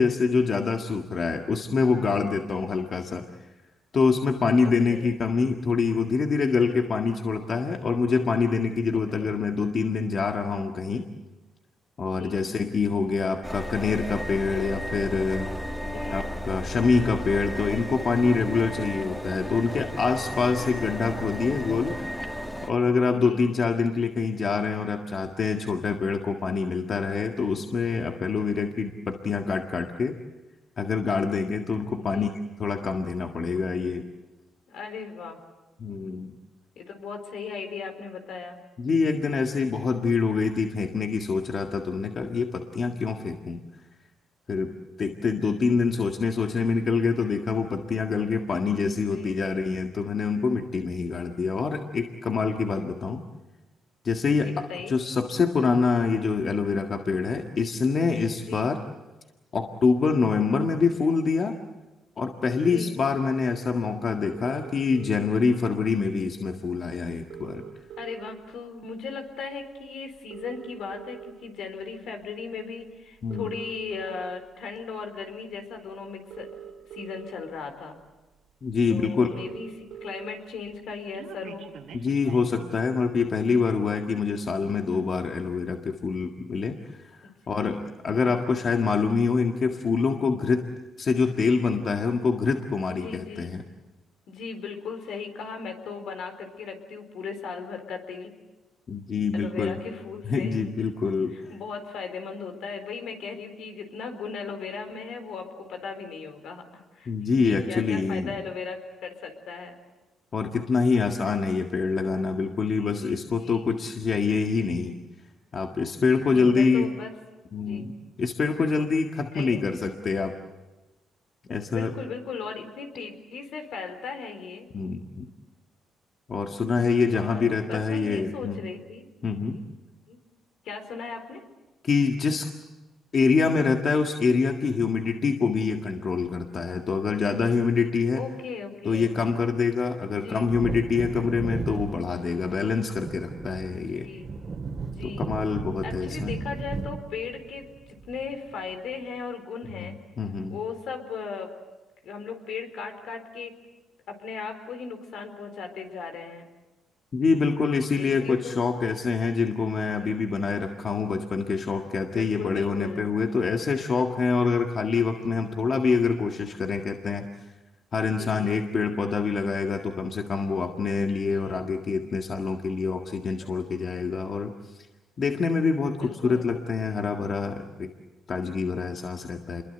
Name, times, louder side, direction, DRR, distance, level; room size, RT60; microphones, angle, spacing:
voice 1, 0.0-3.3 3.9-11.1 12.0-15.5 16.1-30.2 30.8-32.3 32.6-34.1 35.8-36.4 38.8-43.6 44.5-44.7 45.0-53.2 54.0-58.8 59.5-61.6 62.2-67.6 73.2-73.5 78.6-79.3 81.9-90.7 91.0-93.6 98.9-99.8 100.3-101.5 107.1-108.4 110.3-114.9 115.5-116.9 117.5-117.9 118.2-120.3 121.5-121.9 124.7-125.3 126.3-128.6 129.2-129.6 131.8-132.5 133.1-138.2 138.9-144.1 145.0-146.4 149.8-149.9 150.2-150.6 157.1-167.3 167.9-174.8 175.2-177.9 178.3-179.6, left 5 dB, 45° left, 4 dB, 1.8 m, -26 dB
voice 2, 12.0-12.4 15.8-16.2 23.1-23.5 32.0-32.3 34.7-35.4 36.8-38.6 49.1-49.7 54.3-55.0 58.5-58.7 62.6-63.0 68.0-76.5 76.9-77.9 78.9-81.7 84.3-84.4 87.2-87.8 88.2-88.4 93.0-93.5 94.3-98.3 99.3-100.6 101.3-107.1 107.4-109.7 112.7-113.7 116.3-117.1 117.6-117.9 119.3-119.6 121.7-124.7 127.1-129.1 129.6-129.7 130.1-130.2 130.6-131.4 138.1-139.1 140.1-140.5 143.7-144.3 145.0-145.3 145.8-147.7 148.1-149.9 150.5-151.5 152.0-153.5 154.1-156.5 158.0-158.6 159.9-160.2 162.1-163.0 165.3-165.5 168.2-168.5 171.4-171.7 176.0-176.5, left 5 dB, 75° left, 6 dB, 4.3 m, -37 dB
sound 1, 13.4-22.7, equal, 5° left, 2.2 m, -34 dB
sound 2, 64.3-65.3 66.5-66.6 66.9-67.0 67.1-68.6 69.1-69.3 70.1-71.3 72.0-72.2 73.2-74.3 75.5-75.6 76.1-77.3 78.0-78.1 78.4-78.5 78.7-78.8 79.0-80.3 80.6-82.8, right 8 dB, 75° right, 2.8 m, -43 dB
Wind / Thunder, 140.4-148.6 148.9-149.0, right 4 dB, 40° right, 2.5 m, -36 dB
28.0 x 22.5 x 8.1 m, 1.1 s
cardioid pair, 90°, 0 cm